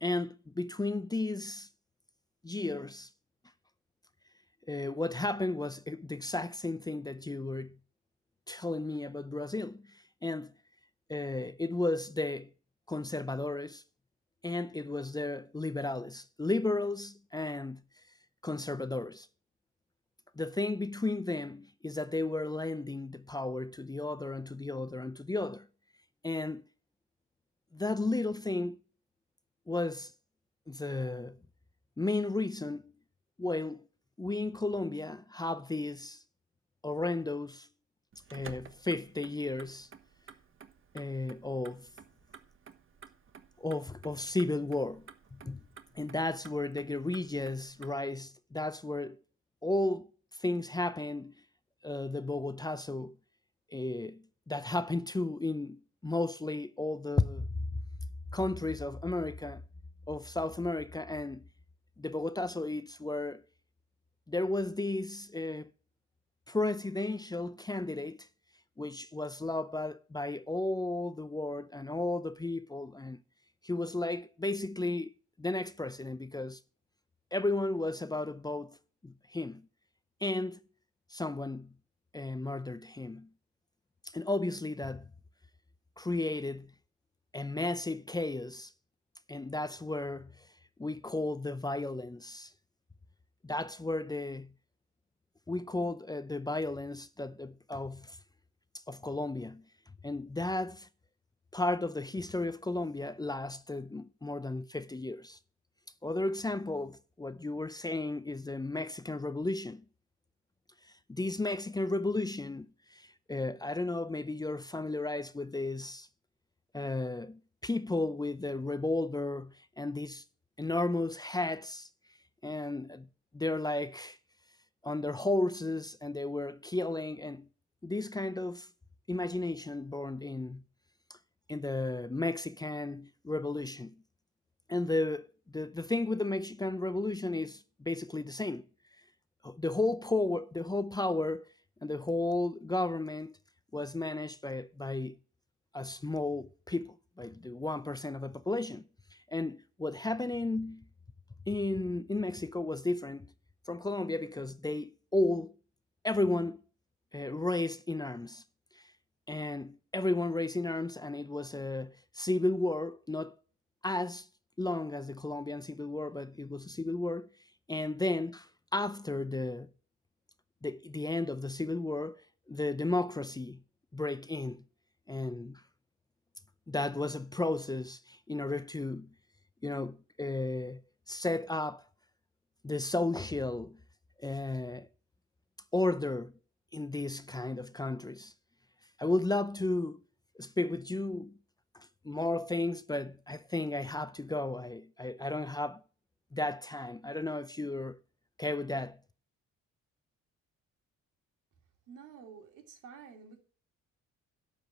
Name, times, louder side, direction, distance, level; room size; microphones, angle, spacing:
voice 1, 0.0-1.7 2.4-3.1 4.7-7.8 8.5-10.5 11.1-12.5 12.9-13.8 14.4-17.8 18.4-19.3 20.4-25.7 26.2-26.6 27.7-28.8 29.7-30.1 30.7-31.4 32.0-32.9 33.4-33.9 34.2-36.2 36.8-37.7 38.3-39.9 40.9-41.9 43.6-45.6 45.9-49.2 49.6-50.1 50.3-51.3 51.8-53.2 53.7-57.8 58.3-59.6 60.1-61.4 62.0-63.4 64.3-65.7 66.5-68.3 68.8-73.2 73.6-75.1 75.4-76.6 77.3-78.8 79.0-79.7 80.2-80.6 81.1-81.7 82.1-83.3 84.0-85.1 86.0-86.7 87.3-88.7 89.3-90.5 90.8-92.5 93.4-94.5 95.5-98.2 98.9-99.6 100.0-100.9 101.5-105.4 106.0-109.8 111.1-116.1 116.7-120.2 120.6-121.9 122.4-123.1 123.3-124.2 124.8-127.5 127.8-128.7 129.1-130.6 131.1-131.2 131.5-134.0 134.7-138.7 139.4-141.5 141.8-143.3 143.7-145.2 145.7-150.8 151.5-153.3 153.7-155.5 156.0-156.6 157.1-158.4 158.8-158.9 159.3-163.3 163.8-164.3 164.6-167.3 167.7-169.7 170.6-172.2 172.5-173.6 173.9-174.6 175.1-175.6 176.7-179.1 179.6-180.8 181.1-181.8 182.6-183.8 184.2-184.9 185.7-186.3 186.7-188.3 189.0-190.0 190.4-191.3 191.7-195.8 196.3-198.0 198.4-199.0, left 2 dB, 15° left, 0.6 m, -34 dB
Motor vehicle (road), 38.1-47.9, right 6 dB, 40° right, 1.2 m, -53 dB
voice 2, 201.9-203.4, right 6 dB, 85° right, 2.8 m, -50 dB
12.0 x 5.1 x 7.4 m
cardioid pair, 90°, 30 cm